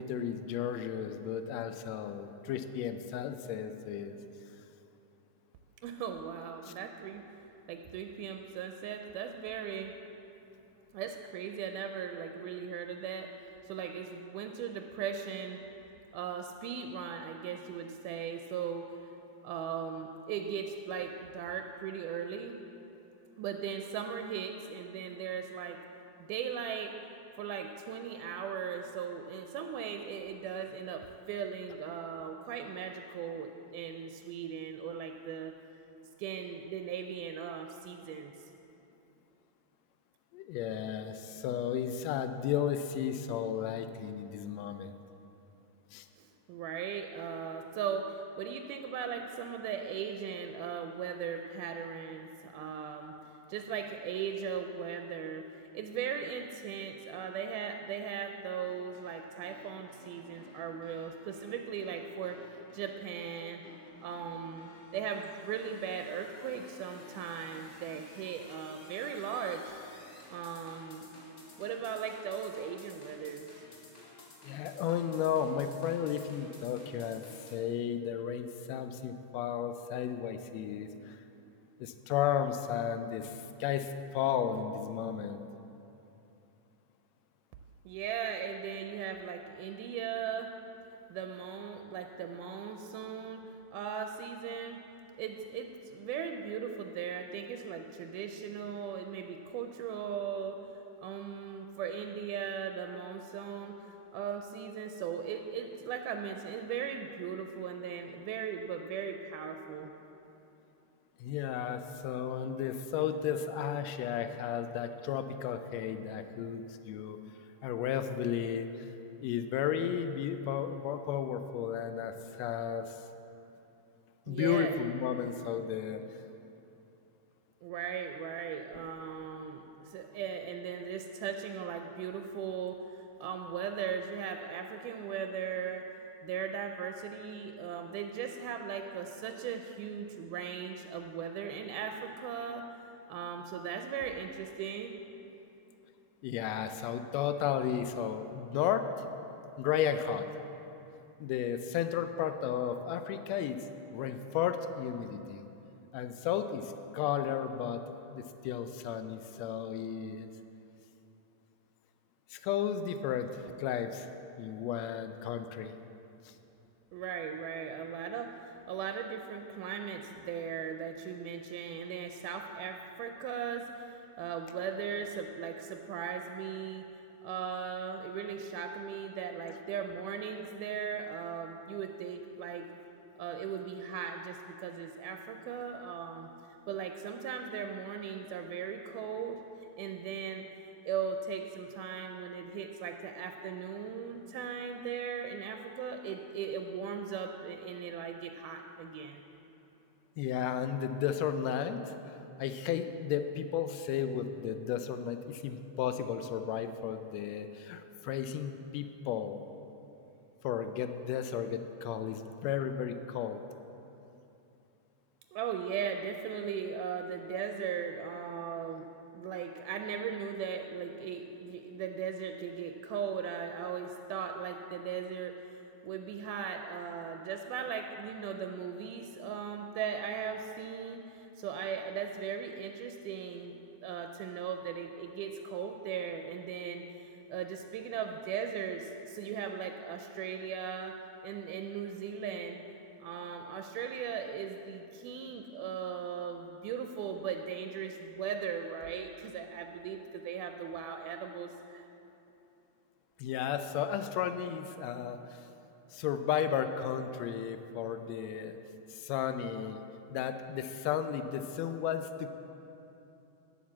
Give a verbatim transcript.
There is Georgios, but also crispy and sunsets is Oh wow, that three like three p m sunset. That's very that's crazy. I never like really heard of that. So like it's winter depression uh speed run, I guess you would say. So um it gets like dark pretty early, but then summer hits and then there's like daylight for like twenty hours. So in some ways it, it does end up feeling uh, quite magical in Sweden, or like the Scandinavian uh, seasons. Yeah, so it's a D L C so likely in this moment. Right. Uh, so, what do you think about like some of the Asian uh, weather patterns? Um, just like Asia weather, it's very intense. Uh, they have they have those like typhoon seasons are real, specifically like for Japan. Um, they have really bad earthquakes sometimes that hit uh, very large. Um, what about like those Asian weathers? Yeah, oh no, my friend lives in Tokyo and say the rain something falls sideways is the storms and the skies fall in this moment. Yeah, and then you have like India, the mon like the monsoon uh season. It's it's very beautiful there. I think it's like traditional, it may be cultural um for India, the monsoon uh season. So it, it's like I mentioned, it's very beautiful and then very but very powerful. Yeah, so in the Southeast Asia has that tropical heat that hooks you aggressively, is very be- pow- pow- powerful and has, has beautiful Yeah. moments out there. Right, right. Um, so, and, and then just touching on like beautiful um, weathers. You have African weather, their diversity. Um, they just have like a, such a huge range of weather in Africa. Um, so that's very interesting. Yeah, so totally. So north, dry and hot. The central part of Africa is reinforced humidity, and south is colder but it's still sunny. So it's shows different climes in one country. Right, right. A lot of a lot of different climates there that you mentioned, and then South Africa's uh, weather su- like surprised me. Uh, it really shocked me that like their mornings there, um, you would think like uh, it would be hot just because it's Africa, um, but like sometimes their mornings are very cold, and then it'll take some time when it hits like the afternoon time there in Africa. It it, it warms up and it like get hot again. Yeah, and the desert night. I hate that people say with the desert night it's impossible to survive for the freezing people. Forget desert get cold. It's very very cold. Oh yeah, definitely. Uh, the desert. Um, like I never knew that. Like it, the desert could get cold. I, I always thought like the desert would be hot. Uh, just by like you know the movies um that I have seen. So I that's very interesting uh, to know that it, it gets cold there. And then uh, just speaking of deserts, so you have like Australia and, and New Zealand. Um, Australia is the king of beautiful but dangerous weather, right? Because I, I believe because they have the wild animals. Yeah, so Australia is a survivor country for the sunny that the sunlight the sun wants to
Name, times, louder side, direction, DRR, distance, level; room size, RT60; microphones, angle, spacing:
voice 1, 0.0-4.2 6.7-6.8 40.3-45.0 45.9-46.1 74.4-81.2 81.8-85.5 111.2-117.2 117.6-118.9 119.2-123.0 124.3-126.2 146.2-148.9 149.6-150.3 151.2-153.7 153.9-155.4 155.9-157.8 158.1-160.3 162.3-164.1 164.4-165.7 166.2-166.3 200.2-201.9 202.4-209.4 210.4-213.4 253.2-255.5 255.9-258.6 258.9-259.8 260.1-262.3, left 9 dB, 85° left, 9 dB, 1.5 m, -34 dB
voice 2, 5.8-7.2 7.7-9.9 10.9-13.3 13.6-15.6 16.1-19.1 19.4-22.6 23.4-25.8 26.2-26.9 27.4-35.6 36.2-38.3 46.2-63.6 64.0-69.7 70.3-71.1 71.6-73.6 87.9-90.5 91.1-93.4 93.7-94.8 95.2-100.6 101.0-109.9 124.3-124.8 127.6-135.8 136.2-142.6 143.1-144.9 166.9-176.8 177.2-182.7 183.2-186.3 186.7-189.4 189.8-190.5 190.9-199.2 215.3-218.9 219.1-240.9 241.2-242.6 243.0-251.9, right 7 dB, 90° right, 5 dB, 2.1 m, -38 dB
sound 1, 58.6-77.6, left 2 dB, 55° left, 0.7 m, -55 dB
10.0 x 7.3 x 7.3 m, 2.9 s
omnidirectional pair, 3.6 m